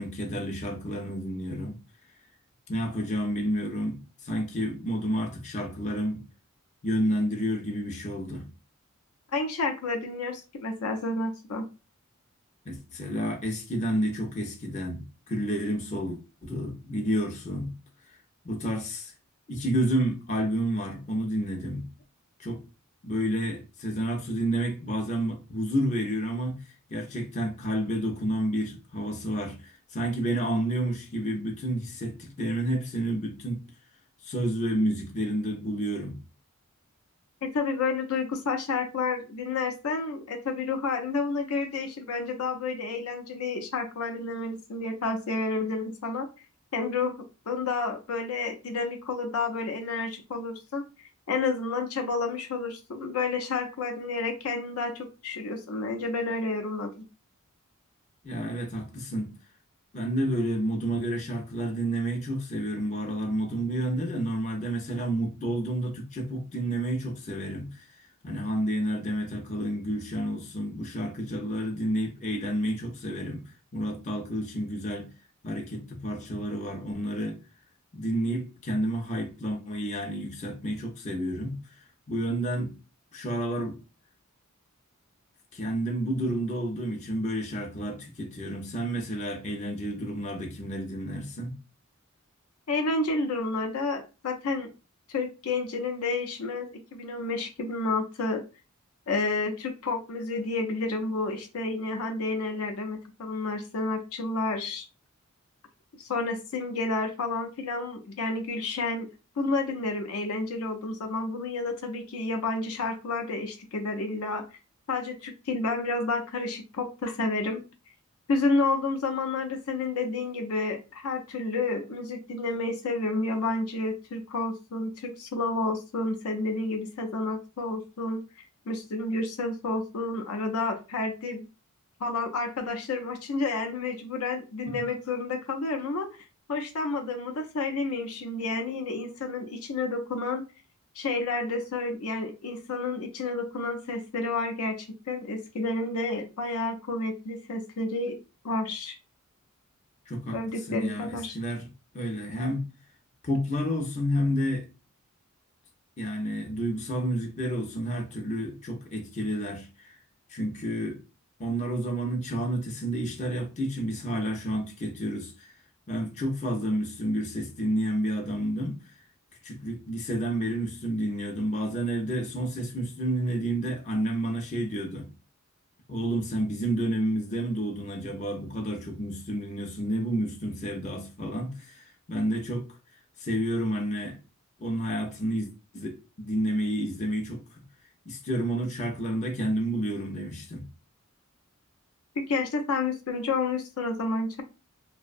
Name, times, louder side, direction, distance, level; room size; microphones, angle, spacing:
voice 1, 0.0-1.8 2.7-6.2 6.8-8.5 12.7-17.7 18.4-19.1 19.5-21.9 22.4-22.6 23.0-26.6 26.9-33.6 34.2-36.2 58.2-59.3 59.9-67.7 68.2-73.4 73.7-75.1 75.4-77.4 77.9-81.6 82.1-82.7 83.1-83.8 85.5-91.5 134.7-134.8 150.1-150.4 150.7-151.7 151.9-152.6 153.2-154.6 156.0-160.0 160.3-161.0 161.4-165.5 165.9-169.0 169.4-175.1 175.9-182.7 183.2-184.2 184.6-187.6 188.1-190.6, right 1 dB, 30° left, 0.4 m, -30 dB
voice 2, 9.3-11.7 37.4-46.3 46.7-50.8 51.3-57.0 92.7-94.7 95.1-98.4 99.1-104.9 106.0-109.1 109.4-114.4 114.9-117.6 118.3-131.4 132.0-140.4 141.0-148.1 148.4-149.0 150.3-151.4 192.2-194.4, left 3 dB, 85° left, 0.5 m, -30 dB
2.6 x 2.1 x 2.4 m
head